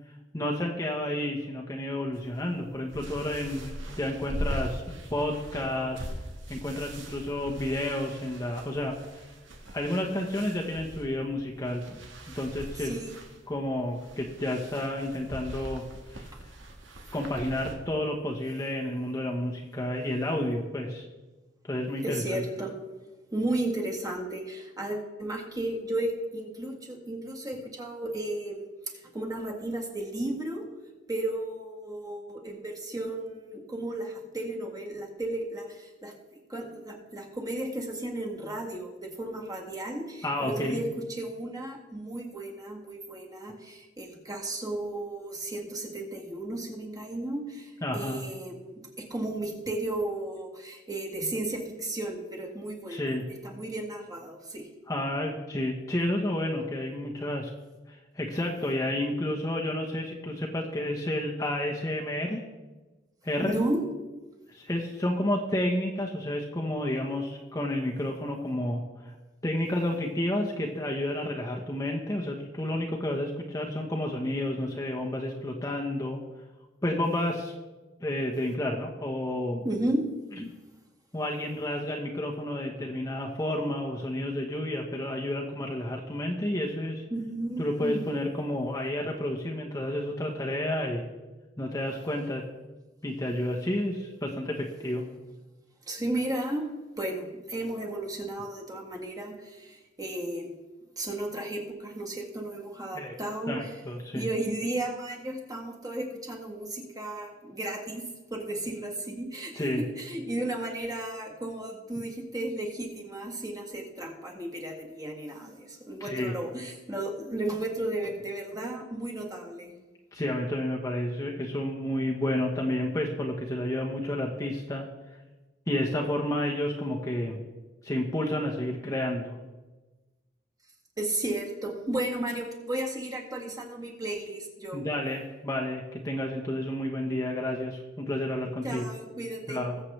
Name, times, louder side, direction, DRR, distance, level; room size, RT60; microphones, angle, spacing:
voice 1, 0.3-6.1 6.5-9.0 9.7-12.0 12.3-12.9 13.5-16.3 17.1-21.0 21.6-22.4 40.2-40.8 47.8-48.3 52.9-53.3 54.9-57.5 57.9-62.4 63.2-63.6 64.5-69.1 69.4-76.2 76.8-77.5 78.0-79.6 80.4-80.5 81.1-87.0 87.6-91.1 91.6-92.4 93.0-95.1 102.9-103.2 103.5-104.3 109.6-109.8 116.0-116.3 120.1-124.9 125.7-127.4 127.8-129.4 134.7-138.9 139.5-139.8, left 1 dB, 20° left, -1 dB, 1.1 m, -31 dB
sound 1, 2.1-17.7, equal, 85° right, 1.6 m, -41 dB
voice 2, 12.8-13.1 22.0-22.7 23.3-30.7 31.1-36.1 36.5-53.1 53.4-54.7 63.4-63.8 79.6-80.1 87.1-88.0 95.9-96.7 97.0-100.5 101.0-103.7 104.2-119.7 131.0-134.8 138.6-139.7, right 1 dB, 20° right, 1 dB, 1.9 m, -34 dB
21.0 x 7.6 x 3.3 m, 1.2 s
head